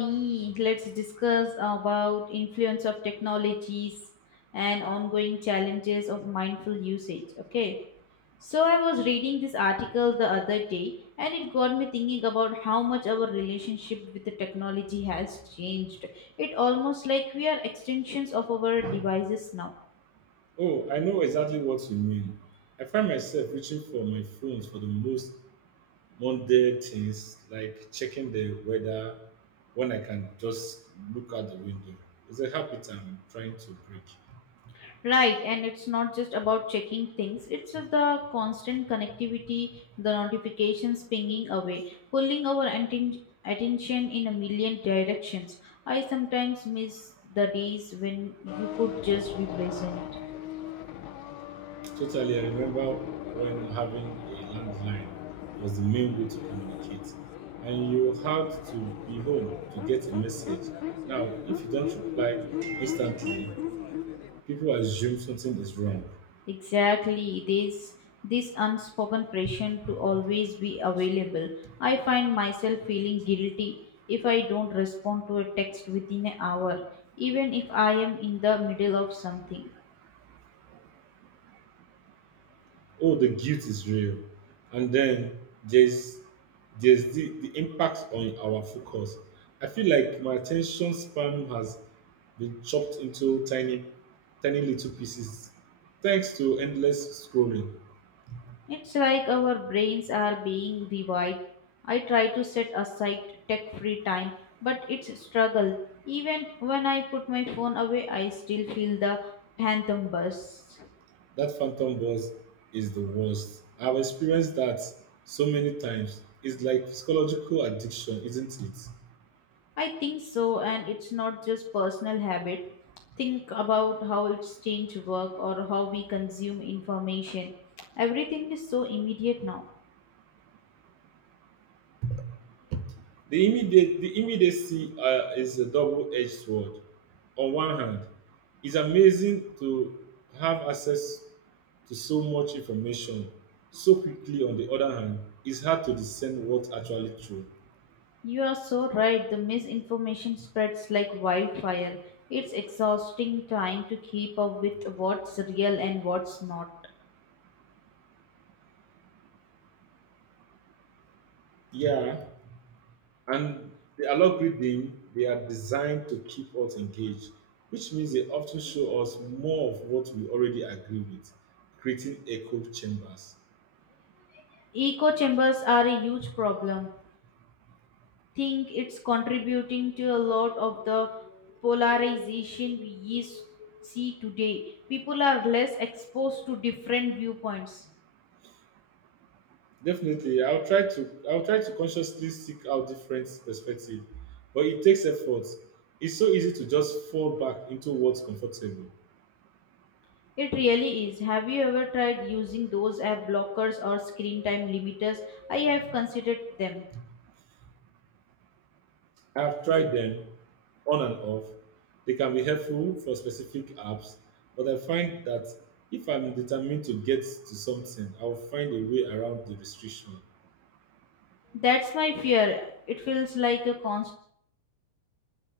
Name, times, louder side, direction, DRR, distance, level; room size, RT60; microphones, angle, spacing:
voice 1, 0.0-3.9 4.5-7.2 7.5-7.7 8.4-10.9 11.2-19.7 34.7-43.2 43.4-47.0 47.4-50.0 66.5-67.9 68.2-71.5 71.8-73.7 74.1-76.8 77.2-79.6 98.7-101.4 101.8-103.2 103.5-104.3 104.6-105.7 106.1-109.3 109.6-110.9 119.8-122.6 123.2-127.5 128.0-129.6 148.2-152.0 152.3-156.7 174.7-176.9 178.4-181.4 181.6-187.8 200.4-206.8 221.5-224.1, left 6 dB, 60° left, 6 dB, 2.7 m, -28 dB
voice 2, 20.6-22.3 22.8-25.3 26.2-29.1 29.8-32.0 32.3-34.0 52.0-53.0 53.3-55.1 55.6-57.0 57.6-60.6 61.1-63.5 64.5-66.1 83.0-84.2 84.7-85.3 85.6-86.1 86.8-89.1 89.6-91.7 92.4-93.8 94.4-95.3 96.0-97.7 98.3-98.4 111.4-112.3 112.7-113.5 113.8-114.9 115.3-116.2 116.4-118.9 132.0-132.2 132.7-132.8 133.3-136.7 137.4-138.0 138.6-139.9 140.3-141.2 141.9-143.3 143.7-145.2 145.5-147.5 161.7-162.2 163.3-163.7 164.0-167.2 167.7-171.2 171.8-173.2 189.8-194.0 194.6-195.5 196.0-198.9 209.4-210.2 210.9-211.5 212.1-214.1 214.6-215.5 215.9-220.2, right 9 dB, 80° right, 9 dB, 4.2 m, -28 dB
sound 1, 48.5-64.4, left 15 dB, 85° left, 3.6 m, -37 dB
27.5 x 12.5 x 8.0 m, 0.64 s
omnidirectional pair, 5.5 m